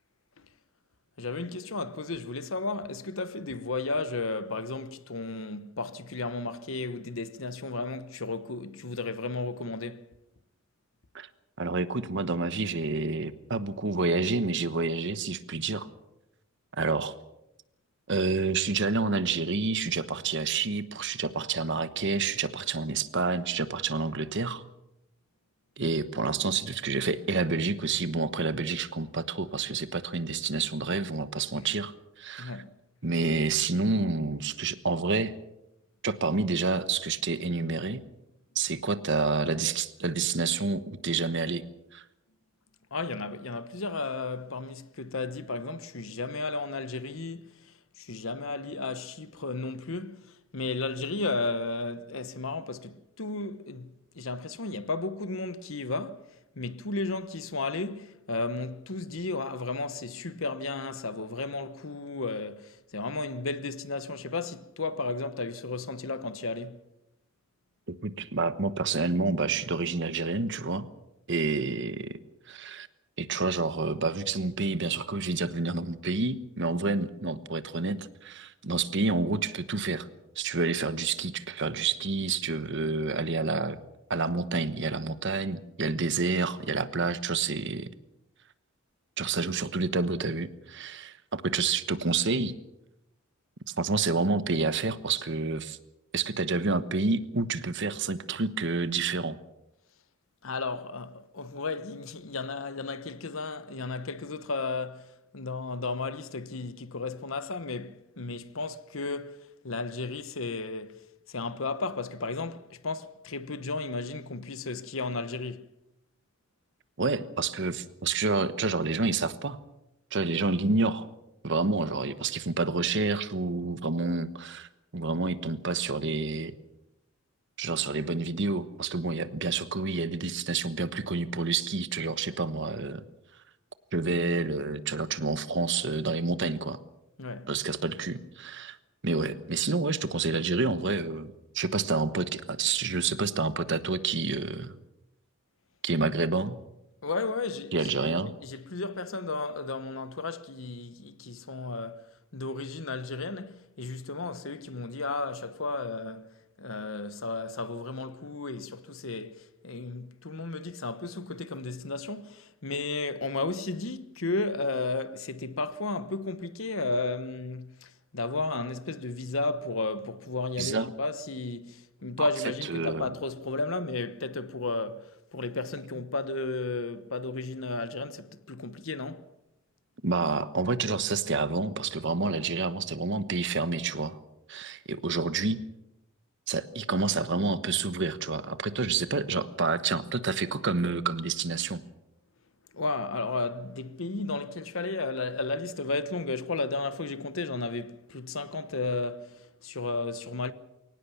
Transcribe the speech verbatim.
J'avais une question à te poser. Je voulais savoir, est-ce que tu as fait des voyages, euh, par exemple, qui t'ont particulièrement marqué ou des destinations vraiment que tu, reco- tu voudrais vraiment recommander? Alors écoute, moi dans ma vie, j'ai pas beaucoup voyagé, mais j'ai voyagé, si je puis dire. Alors, euh, je suis déjà allé en Algérie, je suis déjà parti à Chypre, je suis déjà parti à Marrakech, je suis déjà parti en Espagne, je suis déjà parti en Angleterre. Et pour l'instant, c'est tout ce que j'ai fait. Et la Belgique aussi. Bon, après la Belgique, je compte pas trop parce que c'est pas trop une destination de rêve, on va pas se mentir. Ouais. Mais sinon, ce que j'ai- en vrai, tu vois, parmi déjà ce que je t'ai énuméré, c'est quoi ta, la, dis- la destination où t'es jamais allé? Ah, il y en a, il y en a plusieurs euh, parmi ce que tu as dit. Par exemple, je suis jamais allé en Algérie, je suis jamais allé à Chypre non plus. Mais l'Algérie, euh, eh, c'est marrant parce que tout, j'ai l'impression qu'il n'y a pas beaucoup de monde qui y va, mais tous les gens qui y sont allés euh, m'ont tous dit ah, vraiment c'est super bien, ça vaut vraiment le coup, euh, c'est vraiment une belle destination. Je sais pas si toi, par exemple, tu as eu ce ressenti-là quand tu y es allé. Écoute, bah, moi personnellement, bah, je suis d'origine algérienne, tu vois. Et, et tu vois, genre, euh, bah, vu que c'est mon pays, bien sûr que je vais dire de venir dans mon pays. Mais en vrai, non, pour être honnête, dans ce pays, en gros, tu peux tout faire. Si tu veux aller faire du ski, tu peux faire du ski. Si tu veux aller à la, à la montagne, il y a la montagne, il y a le désert, il y a la plage, tu vois, c'est, genre, ça joue sur tous les tableaux, t'as vu. Après, tu vois, si je te conseille, franchement, c'est vraiment un pays à faire parce que, est-ce que t'as déjà vu un pays où tu peux faire cinq trucs, euh, différents? Alors, euh, ouais, il il y en a, il y en a quelques-uns, il y en a quelques autres euh, dans, dans ma liste qui, qui correspondent à ça, mais, mais je pense que l'Algérie, c'est, c'est un peu à part parce que, par exemple, je pense très peu de gens imaginent qu'on puisse skier en Algérie. Ouais, parce que, parce que, genre, tu vois, genre, les gens, ils savent pas. Tu vois, les gens l'ignorent. Vraiment, genre, parce qu'ils font pas de recherche ou vraiment, ou vraiment, ils tombent pas sur les, genre, sur les bonnes vidéos. Parce que bon, il y a, bien sûr que oui, il y a des destinations bien plus connues pour le ski. Tu vois, genre, je sais pas, moi, euh, Courchevel, euh, tu vois, alors, tu vas en France, euh, dans les montagnes, quoi. Ouais. Ça se casse pas le cul. Mais ouais. Mais sinon, ouais, je te conseille l'Algérie, en vrai, euh, je sais pas si t'as un pote, qui- ah, si- je sais pas si t'as un pote à toi qui, euh, qui est maghrébin, Ouais, ouais, j'ai qui est j'ai- algérien. j'ai plusieurs personnes dans, dans mon entourage qui, qui, qui sont euh, d'origine algérienne. Et justement, c'est eux qui m'ont dit, ah, à chaque fois, euh, euh, ça, ça vaut vraiment le coup. Et surtout, c'est, et tout le monde me dit que c'est un peu sous-coté comme destination. Mais on m'a aussi dit que euh, c'était parfois un peu compliqué euh, d'avoir un espèce de visa pour, euh, pour pouvoir y aller. Je sais Bizarre. pas si... Toi, En j'imagine fait, que tu n'as pas euh, trop ce problème-là, mais peut-être pour... euh, pour les personnes qui n'ont pas de, pas d'origine algérienne, c'est peut-être plus compliqué, non? bah, en vrai, tu vois, genre, ça, c'était avant, parce que vraiment, l'Algérie, avant, c'était vraiment un pays fermé, tu vois. Et aujourd'hui, ça, il commence à vraiment un peu s'ouvrir, tu vois. Après, toi, je sais pas, genre, bah, tiens, toi, t'as fait quoi comme, euh, comme destination? Ouais, alors euh, des pays dans lesquels je suis allé, euh, la, la liste va être longue. Je crois la dernière fois que j'ai compté, j'en avais plus de cinquante euh, sur, euh, sur ma liste.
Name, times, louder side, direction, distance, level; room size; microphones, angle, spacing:
voice 1, 1.2-10.0 32.4-32.7 42.9-47.4 48.0-56.2 56.6-66.8 100.4-109.4 109.6-111.0 111.3-115.7 137.2-137.5 147.0-156.3 156.6-179.2 192.7-200.5, left 3 dB, 75° left, 1.1 m, -33 dB
voice 2, 11.6-15.9 16.8-17.1 18.1-24.6 25.8-32.6 33.0-35.3 36.0-38.0 38.5-41.6 41.9-42.0 67.9-70.9 71.3-72.2 72.5-72.9 73.2-80.1 80.4-83.8 84.1-87.9 89.2-92.6 93.7-95.8 96.1-99.4 117.0-119.6 120.1-121.1 121.4-126.5 127.6-133.0 133.9-136.8 137.5-138.8 139.0-144.8 145.8-146.6 147.7-148.3 170.6-170.9 172.2-172.3 172.7-173.1 180.0-184.2 184.5-185.6 186.5-191.8, right 4 dB, 60° right, 1.2 m, -29 dB
22.5 x 18.5 x 7.2 m
head